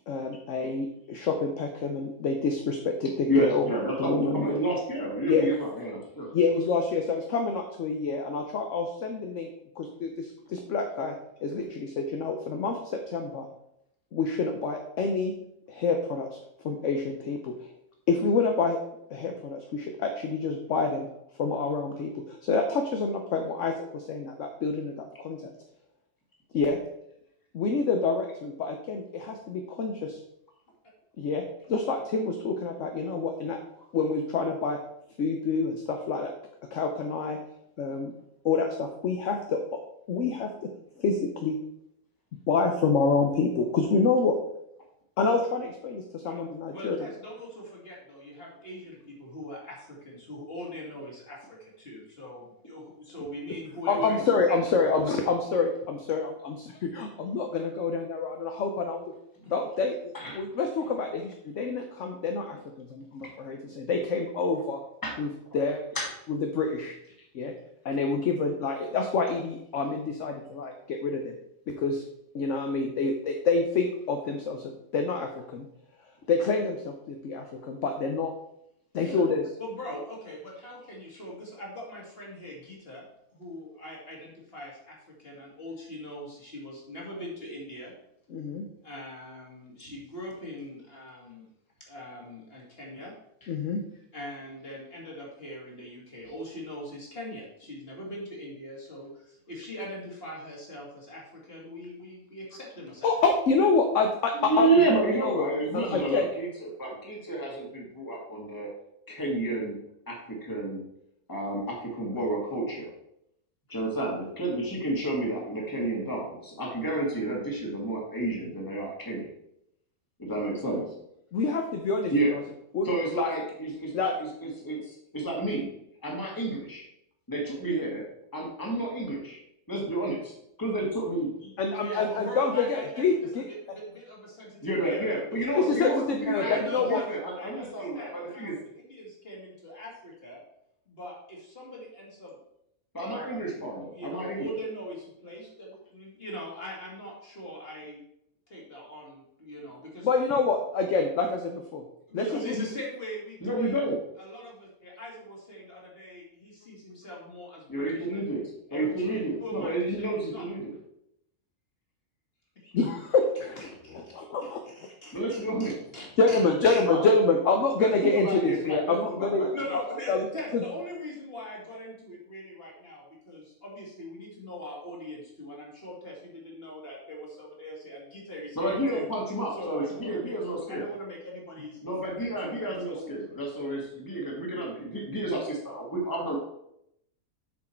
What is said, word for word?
um, a shop in Peckham, and they disrespected the yeah, girl. Yeah, that's the woman. Last year, a yeah. year back, yeah, yeah. Yeah, it was last year, so it's coming up to a year, and I'll try. I'll send the link because this this black guy has literally said, you know, for the month of September, we shouldn't buy any hair products from Asian people. If we want to buy hair products, we should actually just buy them from our own people. So that touches on the point what Isaac was saying, that, that building of that contact. Yeah, we need a directory, but again, it has to be conscious. Yeah, just like Tim was talking about, you know what, in that when we were trying to buy Fubu and stuff like that, Kaukanai, um, all that stuff, we have to we have to physically buy from our own people, because we know what. And I was trying to explain this to someone in Nigeria. Well, don't also forget though, you have Asian people who are Africans, who all they know is Africa too. So, so we mean. I'm, I'm sorry. I'm sorry. I'm, I'm sorry. I'm sorry. I'm, I'm sorry. I'm not gonna go down that road, and I hope I don't. But they, let's talk about the history. They didn't come. They're not Africans. I'm, I'm afraid to say they came over with their with the British, yeah, and they were given like that's why Idi Amin decided to like get rid of them, because you know what I mean they, they they think of themselves as they're not African. They claim themselves to be African, but they're not. They feel this. But bro, okay, but how can you? So because I've got my friend here, Gita, who I identify as African, and all she knows, she was never been to India. Mm-hmm. Um, she grew up in um, um, in Kenya, mm-hmm. and then ended up here in the U K. All she knows is Kenya. She's never been to India, so if she identifies herself as African, we, we, we accept them as African. Oh, oh, you know what? I, I, I, yeah, I, you know what? what? Gita, but Gita hasn't been brought up on the Kenyan African um, African borough culture. Do you understand? If, Ken, if she can show me that in a Kenyan dance, I can guarantee her dishes are more Asian than they are Kenyan. If that makes sense. We have to be honest. Yeah. So it's like it's it's, like, it's it's it's it's like me. Am I English? They took me here. I'm I'm not English. Let's be honest. Because they took me. And and, and, and don't forget, Gita. Yeah, but yeah, but you know what's sensitive? You know what? I understand that. But the thing is, Indians came into Africa, but if somebody ends up. But I'm not English, partner. I'm not English. All they know is a place that, you know, I, I'm not sure I take that on, you know, because... But you know what? Again, like I said before... Because it's the same way we... No, we don't. A lot of us... Yeah, Isaac was saying the other day, he sees himself more as... You're intermediate. You're intermediate. No, no, it's not intermediate. Gentlemen, gentlemen, gentlemen, I'm not going to get into this. Yeah, I'm not going to... No, no, the, the only reason why I got into it really right now, because obviously we need to know our audience too, and I'm sure, Tess, you didn't know that there was somebody else here, and Gita is here. But he didn't punch him up, so, so he, he has no skill. I don't want to make anybody's... No, but Gita, Gita has no skill. That's all. We can have... Gita's our sister. I'm not...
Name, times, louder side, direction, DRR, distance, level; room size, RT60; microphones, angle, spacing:
voice 1, 0.1-3.7 4.0-4.4 5.3-5.5 6.3-9.5 9.8-11.1 11.4-13.5 14.1-15.3 15.7-16.4 16.6-17.5 18.1-18.8 19.1-21.1 21.4-25.4 26.5-26.8 27.5-30.2 31.2-31.4 31.7-33.6 33.9-34.8 35.2-36.3 36.7-37.4 37.8-38.1 38.4-39.8 40.1-40.7 41.0-41.5 42.5-44.4 45.2-47.0 53.9-59.0 59.5-64.8 65.2-65.3 65.5-65.8 66.3-66.9 67.3-67.5 67.8-71.3 71.7-72.0 72.3-75.7 76.3-78.3 78.9-79.4 88.3-88.7 93.5-93.8 103.0-104.7 105.1-105.5 105.7-106.3 121.3-122.4 122.7-122.9 123.2-123.3 123.9-124.2 131.6-133.4 135.5-137.0 150.0-151.8 152.1-152.7 162.8-162.9 163.1-163.6 163.9-164.6 166.2-169.8 170.1-170.3 170.5-170.6, left 4 dB, 60° left, 4 dB, 1.1 m, -27 dB
voice 2, 3.3-6.3 60.1-60.4 65.0-65.1 66.0-66.1 104.3-108.7 109.1-109.8 110.1-110.8 111.3-112.9 113.7-119.3 120.2-120.9 122.1-122.3 122.8-125.7 126.0-126.9 127.3-128.0 128.3-129.4 129.7-130.3 130.6-131.3 134.6-138.6 142.9-144.5 153.4-154.0 157.7-158.4 158.7-160.7 165.1-165.7 166.9-167.0 167.8-169.5 178.6-180.8 181.8-186.4, right 2 dB, 15° left, -1 dB, 1.8 m, -30 dB
voice 3, 46.2-54.2 54.5-54.6 59.4-59.5 79.0-79.3 79.6-83.0 83.3-87.9 88.8-91.4 91.8-93.1 94.1-103.1 131.4-136.0 136.3-137.1 137.4-140.4 140.9-142.4 143.0-143.6 143.9-148.0 148.5-150.1 152.1-153.8 154.2-158.4 158.7-160.5 163.6-166.8 169.5-179.1 179.6-183.4, left 1 dB, 40° left, -3 dB, 2.5 m, -41 dB
7.6 x 6.2 x 4.4 m, 0.77 s
omnidirectional pair, 1.5 m